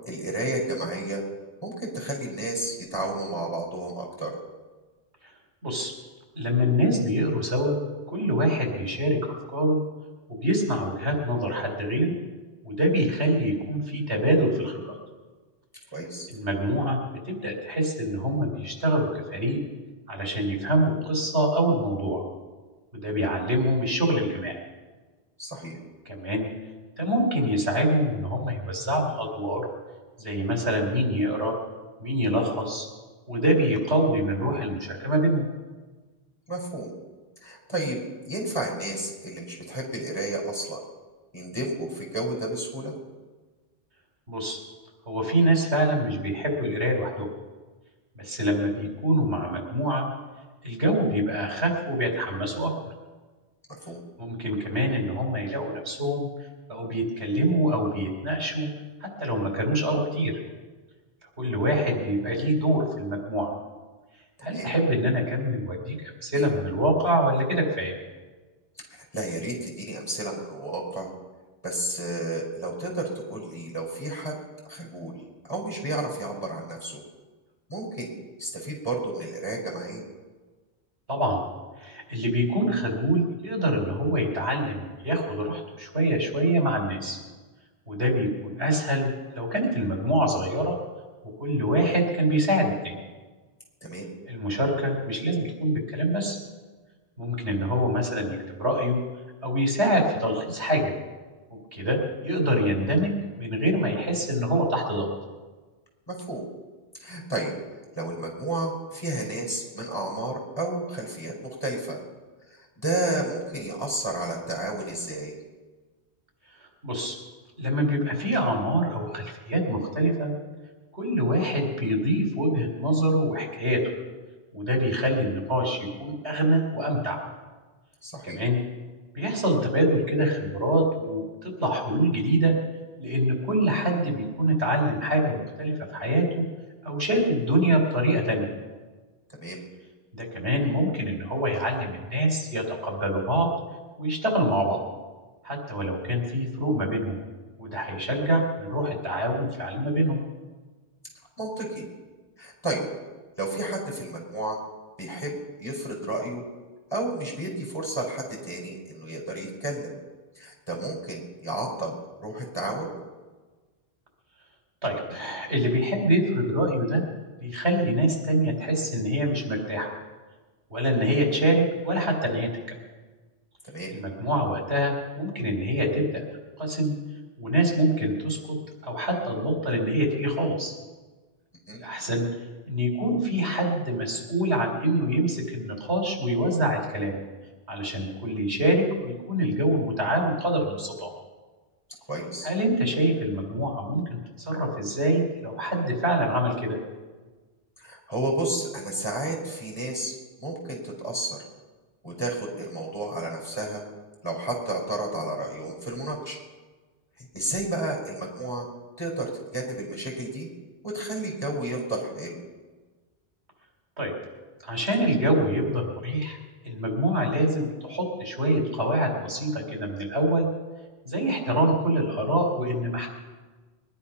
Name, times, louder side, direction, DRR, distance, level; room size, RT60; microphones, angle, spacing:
voice 1, 0.0-1.2 1.6-4.3 15.9-16.3 25.4-25.8 36.5-36.9 37.4-38.0 38.3-40.8 41.3-42.9 53.9-54.0 64.5-64.7 66.3-66.4 68.9-71.1 71.6-74.3 74.7-75.2 75.5-77.0 77.7-78.1 78.4-80.0 93.8-94.1 106.1-106.4 107.0-107.5 107.9-112.0 112.6-115.4 128.0-128.4 139.3-139.6 151.4-151.8 152.4-152.9 153.4-154.6 155.0-155.3 155.6-156.4 156.9-159.9 160.3-162.0 162.2-162.9 173.7-173.9 181.7-181.8 192.1-192.5 197.8-201.4 202.0-203.8 204.2-206.4 207.2-208.7 209.0-210.5 210.8-212.4, right 2 dB, 20° left, -1 dB, 5.0 m, -31 dB
voice 2, 6.4-7.8 8.1-9.8 10.3-12.1 12.6-15.0 16.3-17.0 17.3-19.6 20.1-22.3 22.9-24.6 26.1-26.5 27.0-29.7 30.2-31.5 32.0-32.9 33.3-35.5 44.3-44.6 45.1-47.3 48.2-50.1 50.6-52.7 54.2-56.3 56.7-58.7 59.0-60.4 61.4-63.5 64.4-68.0 81.1-81.4 81.8-87.2 87.9-90.8 91.4-93.0 94.3-96.4 97.2-99.0 99.4-100.9 101.5-105.1 116.8-117.1 117.6-120.3 120.9-123.8 124.5-127.2 128.2-128.6 129.1-132.6 133.0-136.5 136.8-138.5 140.1-143.5 144.0-144.8 145.4-147.2 147.6-150.2 164.8-167.0 167.4-169.9 170.7-172.5 173.9-176.2 176.6-176.9 177.4-178.6 178.8-180.7 181.8-182.3 182.7-187.1 187.7-191.1 192.4-194.2 194.5-196.8 214.0-214.1 214.6-216.4 216.6-220.5 221.0-223.1, right 1 dB, 85° right, 1 dB, 4.0 m, -25 dB
22.0 x 11.0 x 5.9 m, 1.3 s
omnidirectional pair, 1.1 m